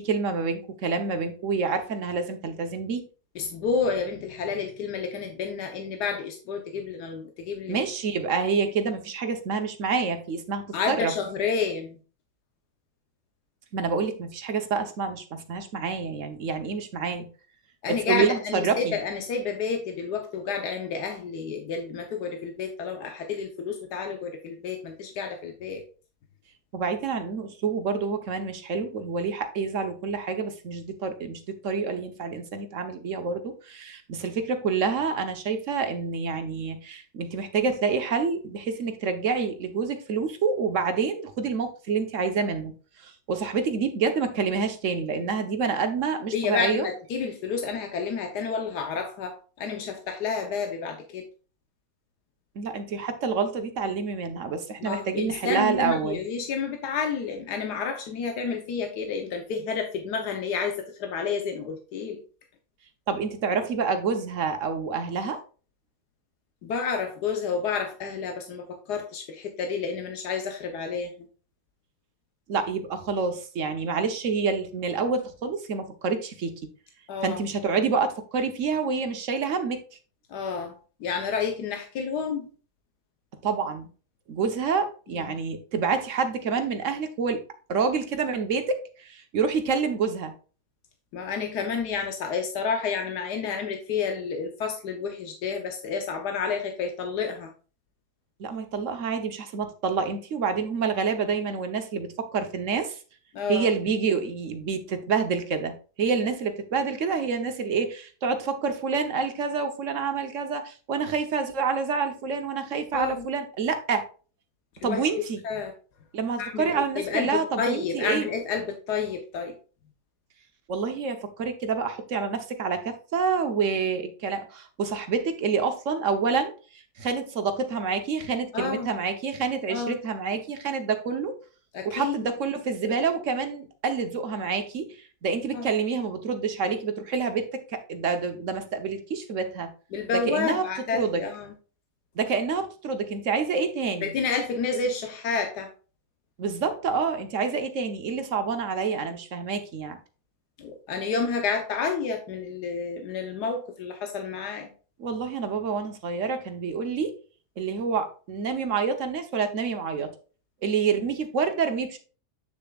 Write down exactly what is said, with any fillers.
كلمة ما بينكم، كلام ما بينكم، هي عارفة إنها لازم تلتزم بيه. أسبوع يا بنت الحلال الكلمة اللي كانت بيننا إن بعد أسبوع تجيب لي م تجيب لي ماشي، يبقى هي كده ما فيش حاجة اسمها مش معايا، في اسمها عدّى تتصرّف. شهرين. ما أنا باقول لِك ما فيش حاجة اسمها اسمها مش ما اسمهاش معايا، يعني يعني إيه مش معايا؟ أنا افصلي قاعدة أنا سايبة وتصرّفي. أنا سايبة بيتي دلوقتي وقاعدة عند أهلي، قال ما تقعدي في البيت طالما هاتي لي الفلوس وتعالي اقعدي في البيت، ما أنتيش قاعدة في البيت. وبعيدًا عن إنه أسلوبه برضه هو كمان مش حلو، هو ليه حق يزعل وكل حاجة، بس مش دي طر مش دي الطريقة اللي ينفع الإنسان يتعامل بيها برضه. بس الفكرة كلّها أنا شايفة إن يعني أنتِ محتاجة تلاقي حل بحيث إنِّك ترجّعي لجوزِك فلوسه، وبعدين خدي الموقف اللي أنتِ عايزاه منه. وصاحبتِك دي بجد ما تكلميهاش تاني، لإنها دي بني آدمة مش هي بعد طبيعية. ما تجيب الفلوس أنا هاكلمها تاني والّا هاعرفها؟ أنا مش هافتح لها بابي بعد كده. لأ، أنتِ حتى الغلطة دي اتعلمي منها، بس إحنا ما هو محتاجين الإنسان نحلها اللي ما الأول. بيعيش يا ما بيتعلم، أنا ما أعرفش إن هي هتعمل فيّا كده، يمكن في هدف في دماغها إن هي عايزة تخرب عليّا زي ما قُلتِ لِك. طب أنتِ تعرفي بقى جوزها أو أهلها؟ باعرف جوزها وباعرف أهلها، بس ما فكّرتش في الحتّة دي لإني مانيش عايزة أخرب عليها. لأ، يبقى خلاص يعني معلش هي ال من الأول خالص هي ما فكّرتش فيكِ، فأنتِ آه. مش هتقعدي بقى تفكّري فيها وهي مش شايلة هَمِّك. آه، يعني رأيِك إني أحكي لهم؟ طبعًا، جوزها إمم. يعني تبعتي حد كمان من أهلِك هو ال راجل كده من بيتِك يروح يكلم جوزها. ما أنا كمان يعني ص الصراحة يعني مع إنها عملت فيّا ال الفصل الوِحِش ده، بس إيه صعبان عليّا خايفة يطلّقها. لأ، ما يطلّقها عادي مش أحسن ما تطلّقي أنتِ، وبعدين هُم الغلابة دايمًا والناس اللي بتفكّر في الناس هي اللي آه. بييجي ي بتتبهدل كده، هي الناس اللي بتتبهدل كده هي الناس اللي إيه، تقعد تفكّر فلان قال كذا وفلان عمل كذا وأنا خايفة ز على زعل فلان وأنا خايفة على آه. فلان، لأ، طب الواحد وأنتِ؟ بيخاف. لمّا هتفكّري أعمل على إيه؟ الناس طيب قلبي كلّها طب وأنتِ الطيب، أعمل إيه؟ إيه في قلبي الطيب طيب؟ والله فكّري كده بقى حُطّي على نَفْسِك على كَفّة والكلا وصاحبتِك اللي أصلًا أولًا خانت صداقتها معاكِ، خانت كلمتها آه، معاكِ، خانت آه، عِشرتها معاكِ، خانت ده كُلّه وحطِّت ده أكيد. كُلّه في الزبالة وكمان قلِّت ذوقها معاكِ، ده أنتِ آه. بتكلميها ما بتردّش عليكِ، بتروحي لها بيتِك ده ده ده ما استقبلتكيش في بيتها، ده بالبوابة كإنّها اعتذري بتطردِك، آه. ده كإنّها بتطردِك، أنتِ عايزة إيه تاني؟ ادّيني ألف جنيه زي الشحاتة. بالضبط آه، أنتِ عايزة إيه تاني؟ إيه اللي صعبان عليَّ؟ أنا مش فاهماكِ يعني. أنا يومها قعدت أعيّط من ال من الموقف اللي حصل معايا. والله أنا بابا وأنا صغيرة كان بيقول لي اللي هو نامي معيّطة الناس ولا تنامي معيّطة، اللي يرميكِ بوردة ارميه بش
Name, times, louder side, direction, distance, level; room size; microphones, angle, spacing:
voice 1, 0.0-3.0 7.7-11.1 13.7-17.3 17.9-18.9 26.7-42.7 43.0-46.9 52.6-56.2 63.1-65.4 72.5-76.5 77.2-79.8 83.4-83.9 84.3-87.4 87.7-90.3 98.4-103.0 103.5-114.0 114.8-115.4 116.1-118.3 120.7-126.5 127.0-131.4 131.8-139.7 140.1-140.7 140.9-141.2 142.1-144.1 146.4-150.0 155.0-157.1 157.6-160.1 160.6-162.0, right 5 dB, 55° right, 1.3 m, -27 dB
voice 2, 3.3-7.8 10.7-12.0 17.8-25.8 46.3-51.2 54.8-62.2 66.6-71.1 77.1-77.4 80.3-82.5 85.1-85.4 91.1-97.5 103.3-103.7 112.9-113.3 114.8-115.0 115.4-115.7 116.4-119.5 128.5-128.9 129.7-130.0 131.7-132.1 135.5-135.6 139.9-141.5 144.0-145.7 150.6-154.7, left 5 dB, 90° left, 1.5 m, -30 dB
8.0 x 6.8 x 2.4 m
omnidirectional pair, 1.7 m